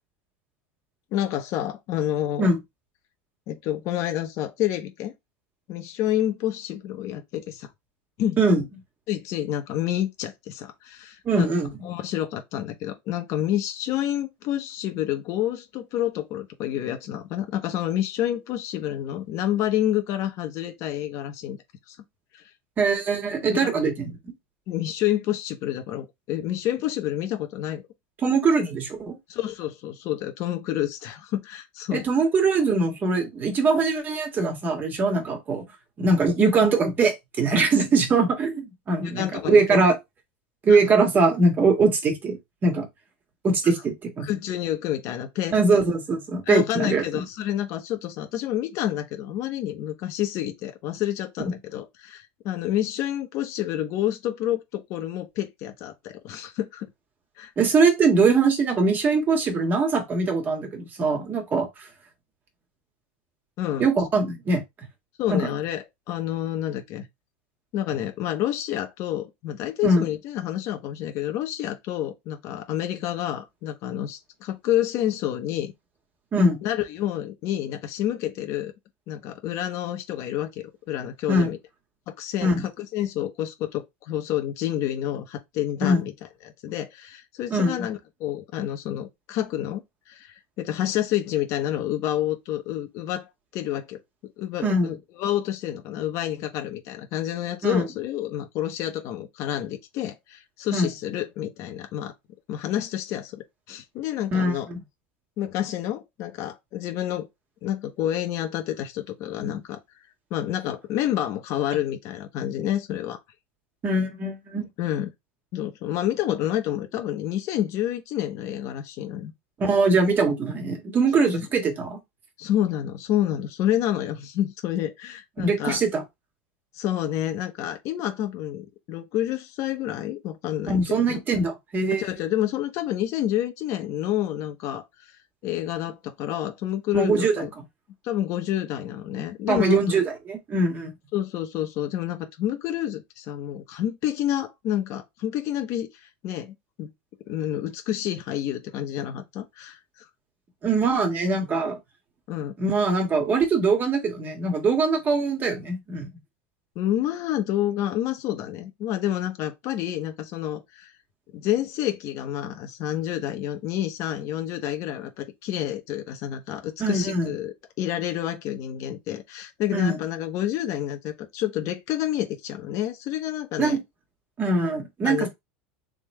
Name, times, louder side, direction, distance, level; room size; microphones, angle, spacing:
voice 1, 1.1-2.5 3.5-5.1 5.7-7.7 8.2-8.4 9.1-11.5 11.8-21.6 21.9-22.0 22.3-22.4 23.5-23.7 24.7-27.8 29.3-32.1 39.0-39.6 40.7-40.9 44.2-45.8 46.5-56.9 57.4-57.5 63.6-63.9 65.2-67.1 67.7-75.7 76.6-78.7 79.1-81.6 82.1-86.1 86.4-89.8 90.1-94.0 94.4-102.1 102.5-104.7 105.4-107.3 107.6-109.8 110.3-113.2 114.8-115.1 115.5-119.3 121.2-121.3 122.4-125.8 126.7-131.2 131.9-134.8 135.4-137.5 138.0-140.0 141.1-146.9 147.3-150.0 152.3-152.5 156.7-160.9 161.3-173.8 175.0-175.3, left 12 dB, 55° left, 1.0 m, -29 dB
voice 2, 11.2-11.7 22.8-24.1 28.2-29.2 31.9-35.6 36.0-40.0 40.6-42.9 43.4-44.3 45.5-47.2 51.4-51.6 57.6-61.9 63.8-64.6 65.3-65.5 69.8-70.0 76.3-76.6 81.3-81.5 82.4-82.6 85.8-86.0 87.5-87.9 94.6-94.9 97.6-97.9 100.7-100.9 104.3-104.8 113.8-114.6 119.6-122.0 125.4-126.0 130.7-132.0 136.9-137.4 139.5-140.9 150.6-151.8 152.6-156.1 166.8-167.3 169.7-170.0 173.6-173.8 174.4-175.3, right 3 dB, 30° right, 1.6 m, -22 dB
3.7 x 3.3 x 3.2 m
supercardioid pair, 110°, 6 cm